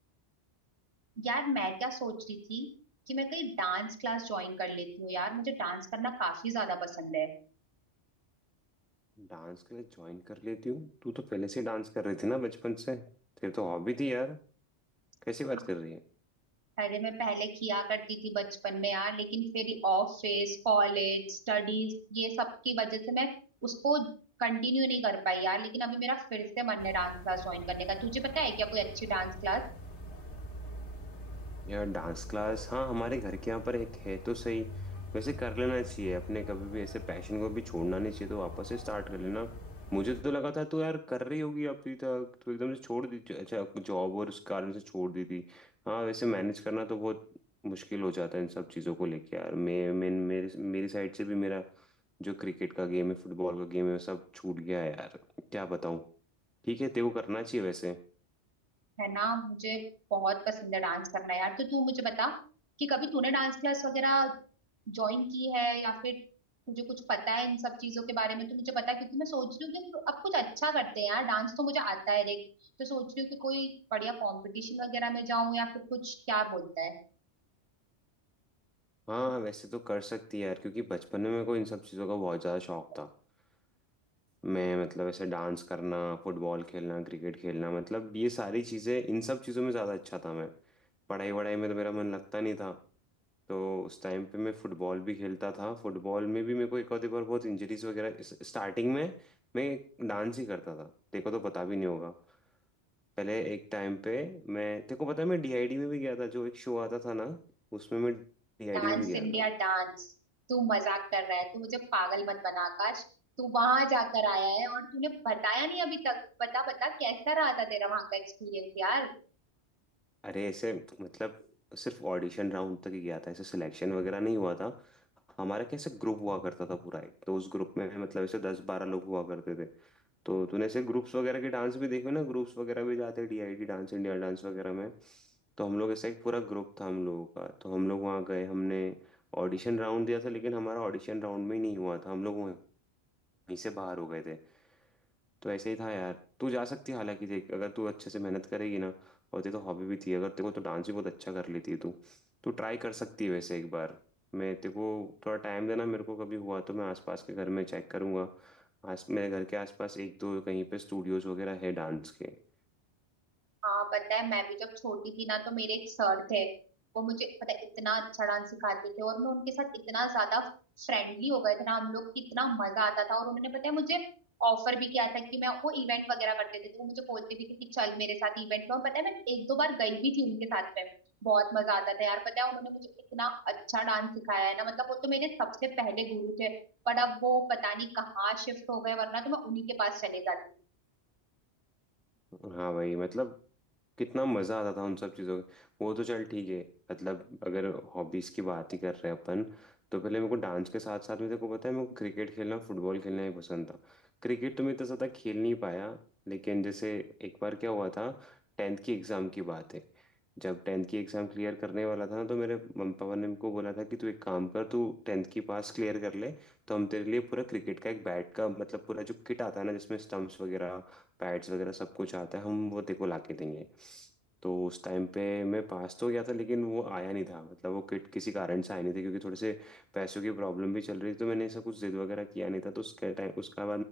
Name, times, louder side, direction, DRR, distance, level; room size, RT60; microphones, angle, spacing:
voice 1, 1.2-2.7 3.1-7.3 16.8-23.3 23.6-24.1 24.4-29.6 59.0-59.8 60.1-62.3 62.8-64.3 64.9-66.2 66.7-70.0 70.3-72.4 72.8-76.9 108.7-110.1 110.5-113.0 113.4-119.1 163.6-166.5 166.9-169.4 169.9-170.4 170.8-174.0 174.4-176.3 176.7-177.2 177.7-180.9 181.2-182.8 183.1-186.5 186.9-190.4, right 3 dB, 70° right, 7 dB, 2.6 m, -31 dB
voice 2, 9.2-13.0 13.4-14.4 15.3-16.0 31.7-39.5 39.9-47.2 47.6-51.9 52.2-55.1 55.5-56.0 56.6-58.0 79.1-83.1 84.4-90.5 91.1-92.8 93.5-102.1 103.2-107.4 107.7-108.2 108.6-109.3 120.2-121.3 121.7-125.0 125.4-129.9 130.2-142.6 143.5-144.4 145.4-154.0 154.3-162.3 192.4-193.3 194.0-206.0 206.3-210.1 210.4-224.1 224.4-233.8, equal, ahead, 5 dB, 0.6 m, -35 dB
sound 1, 26.8-40.2, left 2 dB, 75° left, 2.1 m, -43 dB
21.0 x 16.0 x 2.3 m, 0.37 s
omnidirectional pair, 1.2 m